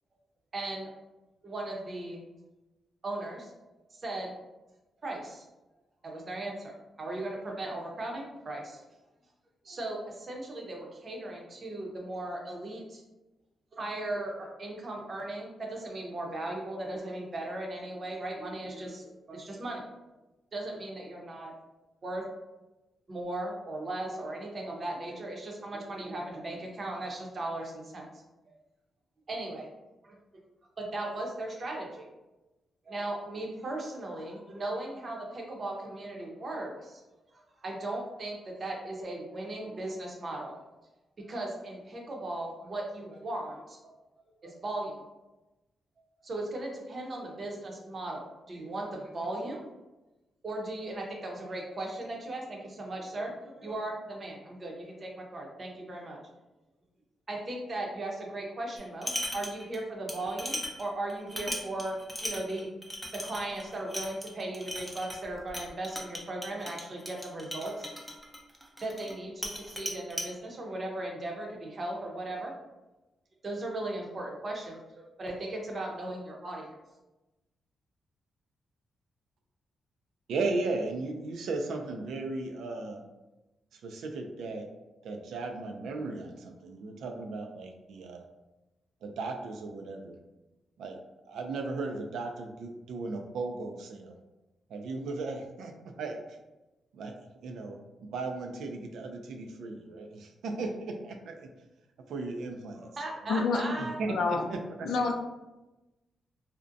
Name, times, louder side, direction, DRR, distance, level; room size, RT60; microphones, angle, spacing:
voice 1, 0.5-0.9 1.4-2.3 3.0-3.5 3.9-4.4 5.0-5.4 6.0-8.8 9.6-13.0 13.7-19.8 20.5-21.5 22.0-22.2 23.1-28.1 29.3-29.7 30.0-30.2 30.8-32.1 32.9-37.0 37.3-40.6 41.2-43.8 44.4-45.0 46.2-49.7 50.4-56.2 57.3-62.7 63.2-67.9 68.8-72.5 73.4-76.8 102.8-104.0, right 2 dB, 50° right, 0 dB, 0.6 m, -37 dB
sound 1, 58.8-59.8 60.1-69.2 69.4-70.3, equal, ahead, 0.5 m, -38 dB
voice 2, 80.3-83.0 83.7-84.7 85.0-88.2 89.0-90.2 90.8-91.0 91.3-94.2 94.7-96.2 96.9-101.5 102.1-102.9 103.2-105.1, right 3 dB, 85° right, 3 dB, 0.3 m, -36 dB
voice 3, 103.3-103.7 104.1-104.4 104.8-105.1, left 4 dB, 75° left, 4 dB, 0.3 m, -27 dB
2.5 x 2.1 x 2.5 m, 1.0 s
cardioid pair, 65°, 0 cm